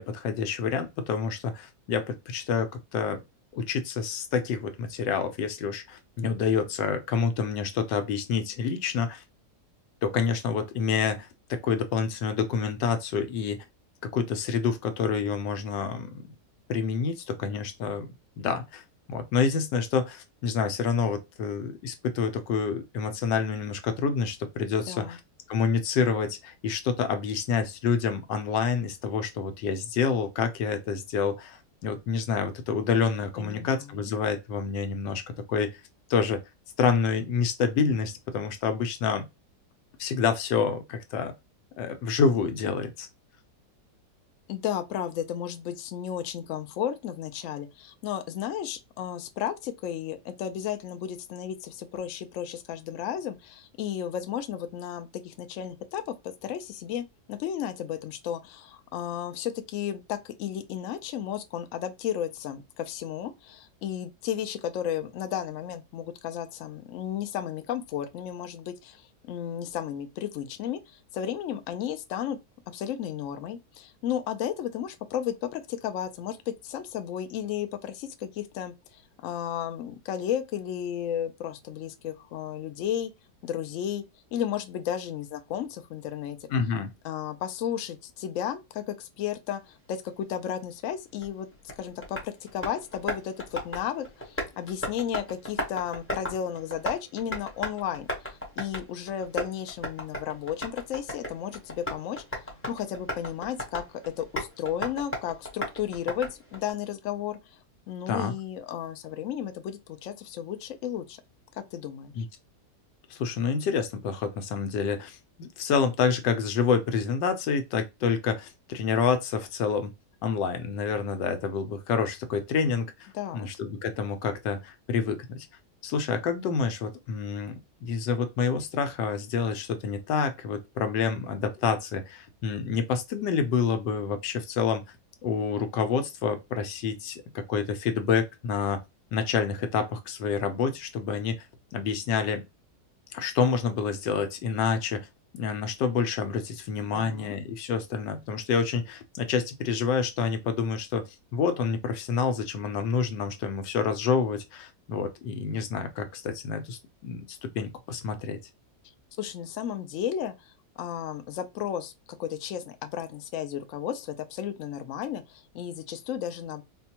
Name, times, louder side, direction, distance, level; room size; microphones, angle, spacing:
voice 1, 0.0-3.2 3.5-9.2 10.0-13.6 14.0-16.2 16.7-18.1 18.4-18.8 19.1-25.2 25.5-35.2 35.5-35.7 36.1-36.4 36.8-39.3 40.0-41.3 41.8-43.1 86.5-86.9 108.1-108.3 112.1-112.2 113.1-119.9 120.2-123.1 123.3-125.5 125.8-134.8 135.2-138.8 139.1-141.5 141.7-142.4 143.1-145.1 145.3-158.4, left 6 dB, 85° left, 1.3 m, -28 dB
voice 2, 24.9-25.2 33.4-34.1 44.5-72.4 72.7-83.1 83.4-84.0 84.3-86.5 87.0-91.5 91.8-107.6 107.9-111.2 111.5-112.3 123.1-123.5 146.9-147.3 159.2-161.9 162.2-166.6, left 10 dB, 70° left, 0.7 m, -33 dB
Tap, 91.2-106.7, left 1 dB, 10° left, 0.7 m, -37 dB
4.2 x 2.2 x 2.8 m
omnidirectional pair, 1.9 m